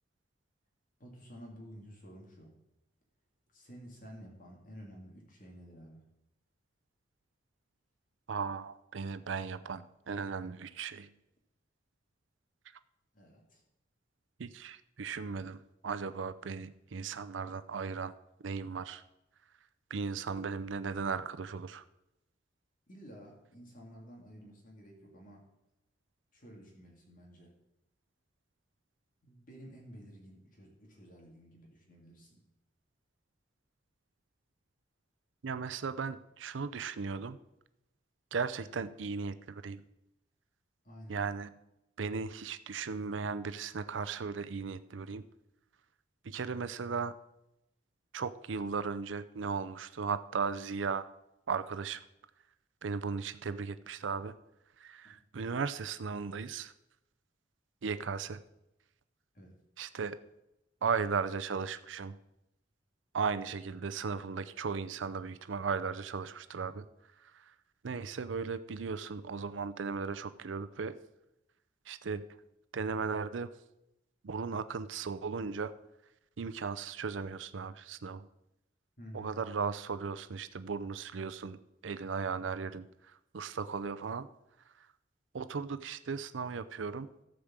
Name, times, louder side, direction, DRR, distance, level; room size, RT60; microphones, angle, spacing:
voice 1, 1.0-2.5 3.5-6.0 13.1-13.6 20.3-20.5 22.9-25.5 26.3-27.5 29.2-32.5 40.8-41.2 55.0-55.1 59.3-59.6 79.0-79.4, equal, 45° left, 0 dB, 2.3 m, -52 dB
voice 2, 8.3-11.1 14.4-18.1 18.4-19.0 19.9-21.8 35.4-37.4 38.3-39.8 41.1-41.5 42.0-45.2 46.2-47.1 48.1-51.1 51.5-52.0 52.8-54.3 54.8-56.7 57.8-58.4 59.8-60.2 60.8-62.2 63.1-66.9 67.2-67.5 67.8-70.9 71.9-72.2 72.7-73.5 74.2-75.7 76.4-78.3 79.1-82.9 83.3-84.3 85.3-87.1, right 5 dB, 85° right, 13 dB, 0.5 m, -36 dB
14.0 x 5.0 x 7.4 m, 0.88 s
head